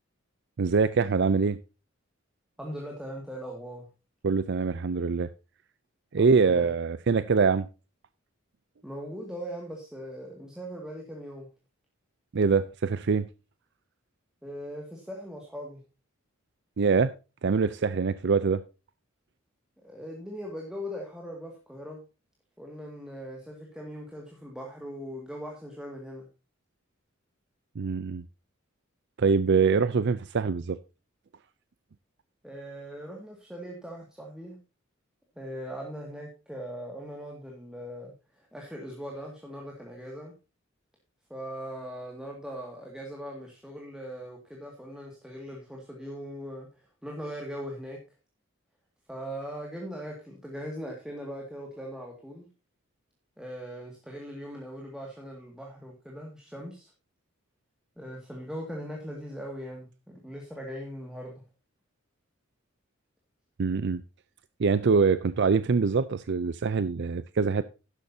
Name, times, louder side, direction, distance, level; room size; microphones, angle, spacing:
voice 1, 0.6-1.6 4.2-5.3 6.1-7.6 12.3-13.3 16.8-17.1 17.4-18.6 27.8-28.2 29.2-30.8 63.6-64.0 64.6-67.6, right 5 dB, 60° right, 0.5 m, -24 dB
voice 2, 2.6-3.9 6.2-6.7 8.8-11.5 14.4-15.8 19.8-22.0 22.6-26.3 32.4-34.6 35.4-40.3 41.3-46.7 47.0-48.0 49.1-52.5 53.4-56.9 58.0-61.4, equal, 5° right, 2.1 m, -40 dB
12.0 x 11.0 x 2.7 m
head